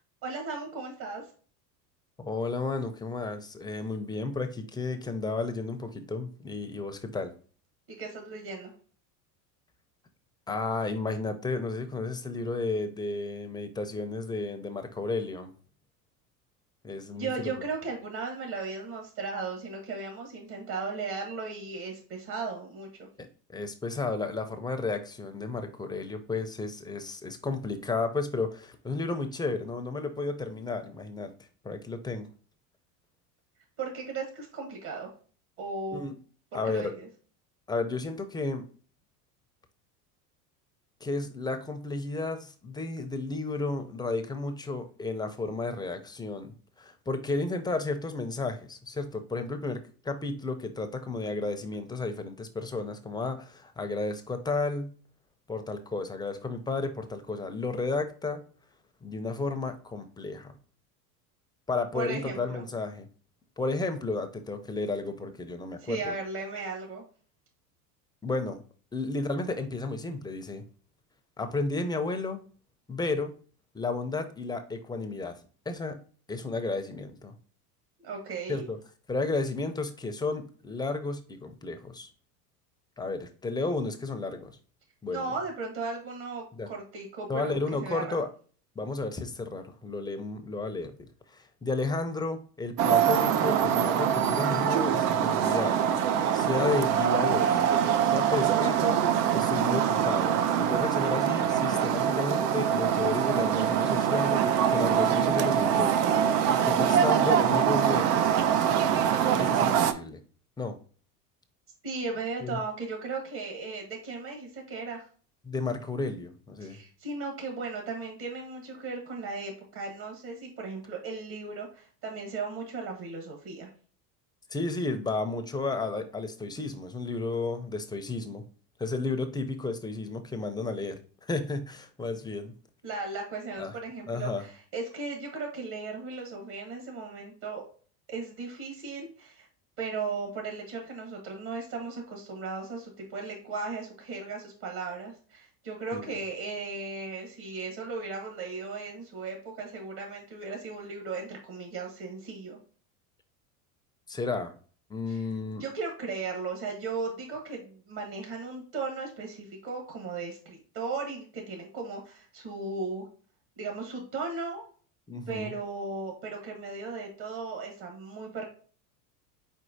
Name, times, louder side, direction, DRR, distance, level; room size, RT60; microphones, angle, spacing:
voice 1, 0.2-1.2 7.9-8.7 17.1-23.1 33.8-35.1 35.6-36.0 36.5-37.1 61.9-62.6 65.8-67.0 78.0-78.7 85.1-88.2 111.8-115.1 116.6-123.7 132.8-137.6 138.1-139.5 139.8-152.6 155.1-155.2 155.6-163.1 163.6-164.6 165.3-168.4, right 4 dB, 55° right, 2 dB, 1.6 m, -36 dB
voice 2, 2.2-7.3 10.5-15.5 16.8-17.5 23.5-31.3 31.6-32.3 35.9-36.2 36.5-36.9 37.7-38.6 41.0-54.9 55.5-58.4 59.0-60.5 61.7-63.1 63.6-66.1 68.2-68.6 68.9-70.6 71.4-72.4 72.9-73.3 73.7-75.3 75.7-76.0 76.3-77.3 78.5-78.8 79.1-82.1 83.0-84.5 85.0-85.3 86.5-86.7 87.3-88.3 88.8-95.8 96.3-97.6 98.1-99.0 99.3-108.7 109.4-110.2 110.6-110.8 112.4-112.6 115.4-116.8 124.5-128.4 128.8-132.5 133.6-133.7 134.1-134.4 145.9-146.2 154.1-154.5 154.9-155.6 165.1-165.5, left 3 dB, 10° left, 7 dB, 0.5 m, -33 dB
sound 1, 92.8-109.9, right 9 dB, 85° right, 0.6 m, -24 dB
4.5 x 4.3 x 2.6 m, 0.41 s
hypercardioid pair, 95°, 46 cm